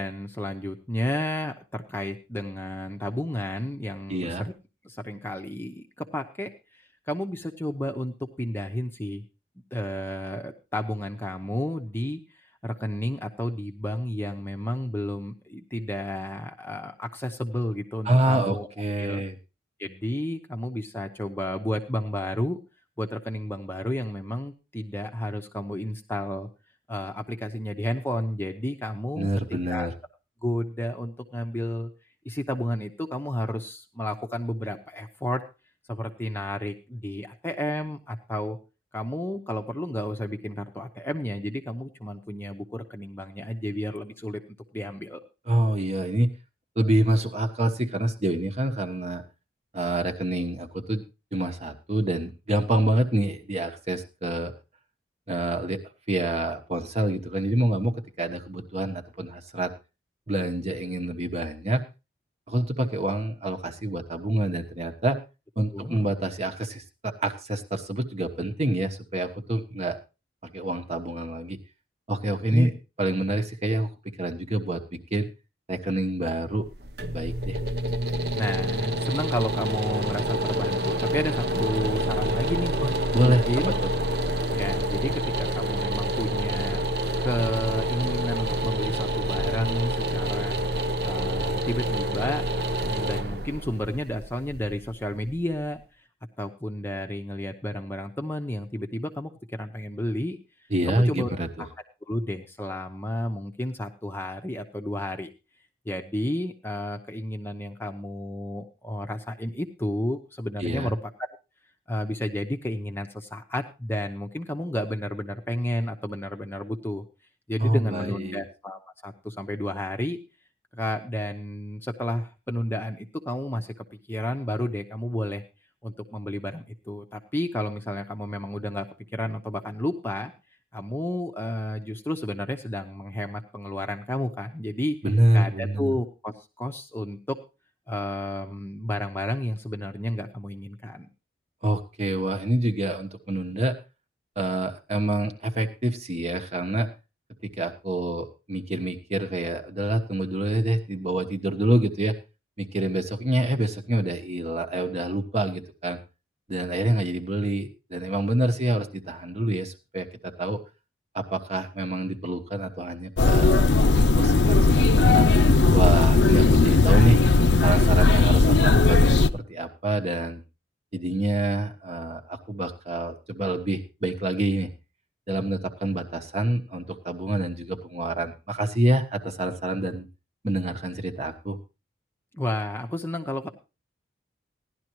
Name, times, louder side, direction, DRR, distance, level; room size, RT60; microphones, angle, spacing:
voice 1, 0.0-4.5 4.8-9.2 9.7-18.7 19.0-19.2 19.8-22.6 23.0-26.5 26.9-29.3 29.7-29.9 30.4-31.9 32.2-35.4 35.9-38.6 38.9-44.4 44.7-45.2 65.7-66.1 72.5-72.7 78.3-82.8 83.2-83.7 84.5-86.8 87.2-90.6 91.0-95.8 96.4-100.4 100.9-101.3 101.6-101.7 102.1-105.3 105.8-111.3 111.9-117.0 117.5-120.2 120.7-125.4 125.8-128.9 129.1-130.3 130.7-135.0 135.3-137.4 137.9-141.1 182.3-183.5, left 1 dB, 10° left, 5 dB, 0.8 m, -31 dB
voice 2, 4.1-4.4 18.0-19.4 29.2-29.9 45.5-46.3 46.8-49.2 49.7-51.0 51.3-54.5 55.3-55.8 56.1-59.7 60.3-61.8 62.5-65.2 65.6-70.0 70.4-71.6 72.1-72.7 73.0-75.3 75.7-76.6 77.1-77.6 83.1-83.9 100.7-101.5 110.6-110.9 117.6-118.4 135.0-135.9 141.6-143.7 144.4-146.9 147.4-152.1 152.6-156.0 156.5-160.6 161.1-163.7 164.0-165.3 165.7-167.2 167.6-170.4 170.9-174.7 175.3-180.1 180.4-181.6, right 1 dB, 35° right, 6 dB, 1.1 m, -27 dB
sound 1, 76.6-95.5, right 1 dB, 55° right, 0.8 m, -27 dB
Room noise, 163.2-169.3, left 3 dB, 75° left, 0.6 m, -17 dB
16.5 x 11.5 x 3.1 m, 0.29 s
head